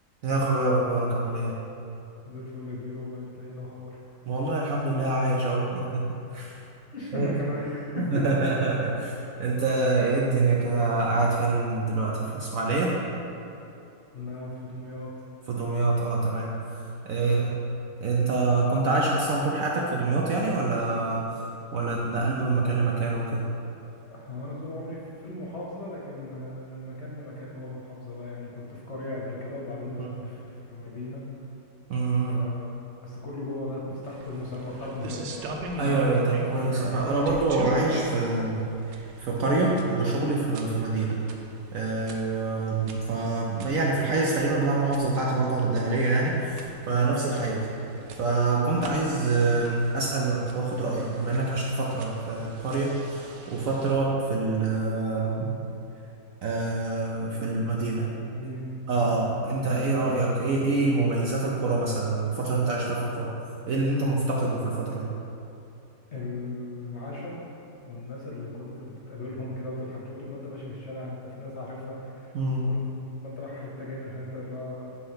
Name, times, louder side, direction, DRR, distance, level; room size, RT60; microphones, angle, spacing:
voice 1, 0.2-1.6 4.3-6.6 7.1-7.3 7.9-12.9 15.5-16.6 17.0-17.5 18.0-21.3 21.7-23.5 30.0-30.2 31.9-32.4 35.8-38.6 39.2-41.2 41.7-46.6 46.9-47.7 48.2-55.5 56.4-58.1 58.9-63.3 63.7-65.1 72.3-72.7, right 3 dB, 60° right, -3 dB, 0.9 m, -26 dB
voice 2, 2.2-4.0 6.9-8.5 14.1-15.1 17.2-17.6 24.0-31.3 32.3-32.7 33.0-35.5 58.2-58.7 59.0-59.2 66.1-67.4 67.8-72.3 72.6-72.8 73.2-74.9, left 2 dB, 45° left, -4 dB, 1.0 m, -37 dB
sound 1, 34.0-53.9, right 2 dB, 85° right, 1.4 m, -41 dB
8.3 x 3.2 x 5.7 m, 2.8 s
omnidirectional pair, 1.9 m